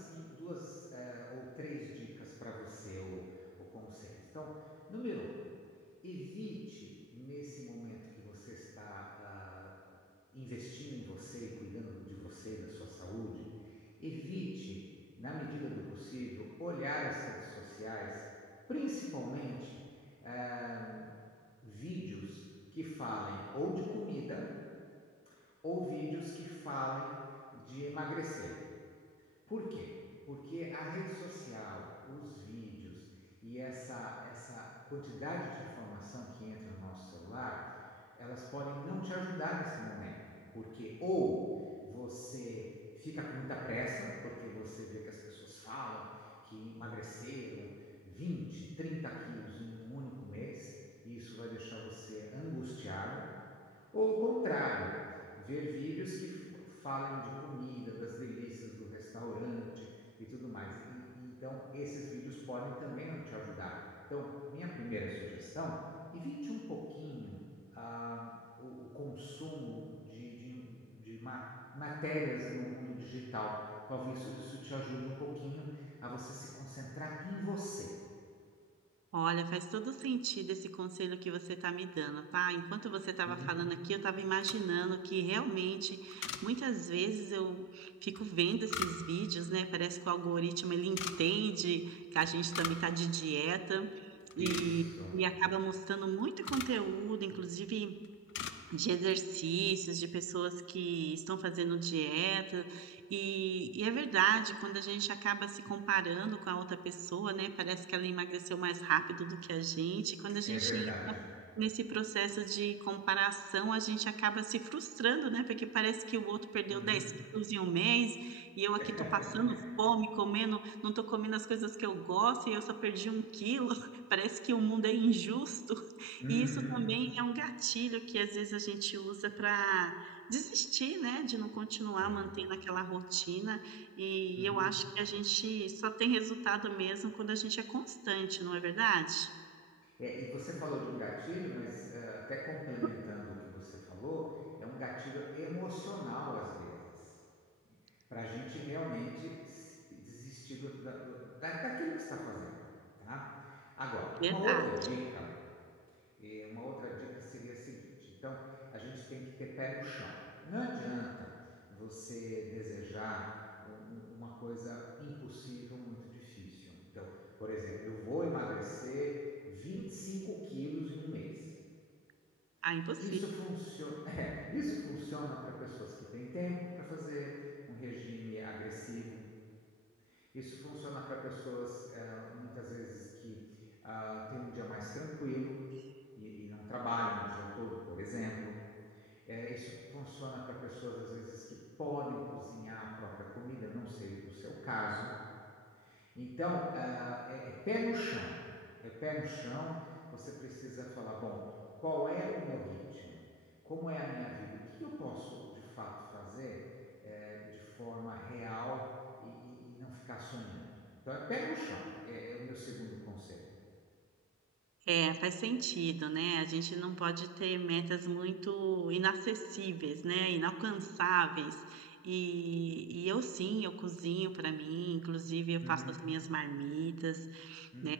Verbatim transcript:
assim, duas é, ou três dicas para você, ou, ou conselhos. Então, número um, evite, nesse momento que você está ah, investindo em você, cuidando de você, da sua saúde, evite, na medida do possível, olhar as redes sociais, principalmente ah, vídeos que falem ou de comida, ou vídeos que falem de emagrecer. Por quê? Porque a rede social, os vídeos e essa, essa quantidade de informação que entra no nosso celular, elas podem não te ajudar nesse momento, porque ou você fica com muita pressa, porque você vê que as pessoas falam que emagreceram vinte, trinta quilos em um único mês, e isso vai deixar você angustiado, ou ao contrário, ver vídeos que falam de comida, das delícias do restaurante e tudo mais. E, então, esses vídeos podem também não te ajudar. Então, minha primeira sugestão, evite um pouquinho ah, o, o consumo de, de, de ma matérias no mundo digital. Talvez isso te ajude um pouquinho a você se concentrar em você. Olha, faz todo sentido esse conselho que você está me dando, tá? Enquanto você estava falando aqui, eu estava imaginando que realmente, muitas vezes eu fico vendo esses vídeos, né? Parece que o algoritmo, ele entende que a gente também está de dieta e, e acaba mostrando muito conteúdo, inclusive de exercícios, de pessoas que estão fazendo dieta, e, e é verdade, quando a gente acaba se comparando com a outra pessoa, né, parece que ela emagreceu mais rápido do que a gente, quando a É gente entra verdade. nesse processo de comparação, a gente acaba se frustrando, né, porque parece que o outro perdeu dez quilos em um mês, e eu aqui tô passando fome, comendo, não tô comendo as coisas que eu gosto, e eu só perdi um quilo, parece que o mundo é injusto, e isso também é um gatilho que às vezes a gente usa para desistir, né, de não continuar mantendo aquela rotina, e eu acho que a gente só tem resultado mesmo quando a gente é constante, não é verdade? É, e você falou de um gatilho, mas eh, até complementando o que você falou, é um gatilho emocional às vezes, para a gente realmente s- desistir do- da, do- da- daquilo que está fazendo, tá? Agora, uma outra Verdade. dica, eh, uma outra dica seria a seguinte, então a gente tem que ter pé no chão. Não adianta você desejar um- um- uma coisa impossível, muito difícil. Então, por exemplo, eu vou emagrecer vinte e cinco quilos em um mês. Ah, Isso impossível. funciona, é, isso funciona para pessoas que têm tempo para fazer um regime agressivo. Isso funciona para pessoas, eh, muitas vezes, que ah, têm um dia mais tranquilo e, e não trabalham o dia todo, por exemplo. Eh, isso funciona para pessoas, às vezes, que podem cozinhar a própria comida, não sei o seu caso. Então, ah, é, é pé no chão. É pé no chão, você precisa falar, bom, qual é o meu ritmo? Como é a minha vida? O que eu posso, de fato, fazer eh, de forma real e, e- e não ficar sonhando? Então, é pé no chão, é, é o meu segundo conselho. É, faz sentido, né? A gente não pode ter metas muito inacessíveis, né? Inalcançáveis. E, e eu sim, eu cozinho para mim, inclusive eu faço as minhas Uhum, marmitas, né? uhum.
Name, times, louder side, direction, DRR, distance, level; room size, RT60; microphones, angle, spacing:
voice 1, 0.0-4.5 4.9-5.3 6.0-9.7 10.3-14.8 15.2-18.3 18.7-19.7 20.0-21.1 21.6-22.4 22.7-24.5 25.6-27.1 27.5-28.5 29.5-29.9 30.3-33.0 33.4-40.2 40.5-42.6 43.0-50.7 51.0-53.3 53.7-54.9 55.4-59.9 60.2-63.7 64.1-65.7 66.1-67.4 67.7-68.3 68.6-71.4 71.7-73.5 73.9-77.9 83.2-83.6 94.4-95.1 110.4-111.2 116.7-117.1 118.8-119.6 126.2-126.9 132.0-132.3 134.4-134.7 139.8-147.1 147.9-152.6 153.0-155.3 156.2-157.9 158.2-160.1 160.4-161.3 161.7-163.2 163.6-169.1 169.5-171.5 173.0-177.3 177.7-179.3 180.1-185.6 186.1-188.6 189.0-195.1 195.8-198.4 198.8-201.4 201.8-203.2 203.6-206.6 207.0-208.8 209.2-210.8 211.0-213.4 225.6-226.0 227.7-227.9, left 1 dB, 25° left, -4 dB, 0.7 m, -42 dB
voice 2, 79.1-93.9 94.4-94.8 95.1-98.0 98.7-110.9 111.6-118.8 119.3-139.3 154.2-154.7 172.6-173.0 214.9-227.9, right 8 dB, 80° right, 13 dB, 0.3 m, -35 dB
sound 1, 84.3-84.9 86.1-86.5 88.2-89.3 90.8-91.2 92.2-92.9 93.2-93.3 93.8-93.9 94.2-95.0 95.9-96.8 97.5-97.8 98.0-98.6 98.9-99.2, left 8 dB, 60° left, 0.3 m, -41 dB
9.6 x 4.5 x 3.9 m, 2.2 s
head